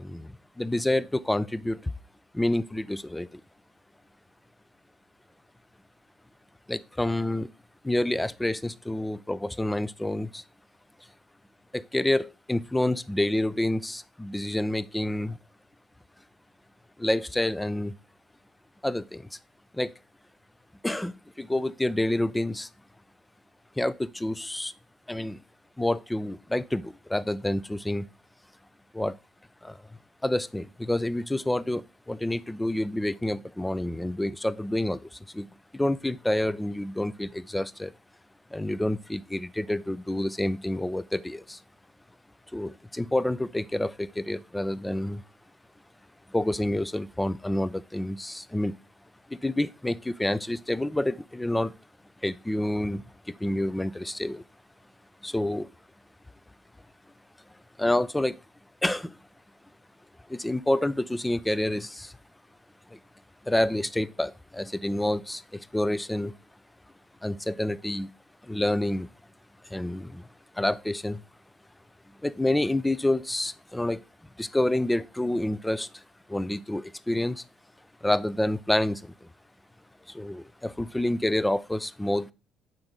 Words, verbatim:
the desire to contribute meaningfully to society. Like from yearly aspirations to professional milestones, a career influence daily routines, decision making, lifestyle, and other things. Like if you go with your daily routines, you have to choose. I mean, what you like to do rather than choosing what uh, others need. Because if you choose what you what you need to do, you'll be waking up at morning and doing start to doing all those things. You, you don't feel tired and you don't feel exhausted, and you don't feel irritated to do the same thing over thirty years. So it's important to take care of your career rather than focusing yourself on unwanted things. I mean, it will be make you financially stable, but it, it will not help you in keeping you mentally stable. So, and also like it's important to choosing a career is like rarely a straight path, as it involves exploration, uncertainty, learning, and adaptation. With many individuals, you know, like discovering their true interest only through experience rather than planning something. So, a fulfilling career offers more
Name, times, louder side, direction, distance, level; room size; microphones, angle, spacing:
voice 1, 0.0-1.9 2.3-3.4 6.7-7.5 7.8-10.4 11.7-15.4 17.0-17.9 18.8-19.4 19.7-19.9 20.8-22.7 23.8-24.7 25.1-25.4 25.8-28.1 28.9-29.2 29.6-29.8 30.2-35.5 35.7-37.9 38.5-41.6 42.5-45.2 46.3-48.8 49.3-51.7 52.2-54.4 55.2-55.7 57.8-58.4 58.8-59.2 60.3-62.1 62.9-63.0 63.4-66.3 67.2-68.1 68.4-69.1 69.7-70.3 70.5-71.2 72.2-74.0 74.4-76.0 76.3-77.4 78.0-79.3 80.1-82.3, left 1 dB, 5° left, 0.3 m, -28 dB
8.8 x 3.9 x 3.6 m
cardioid pair, 130°, 0 cm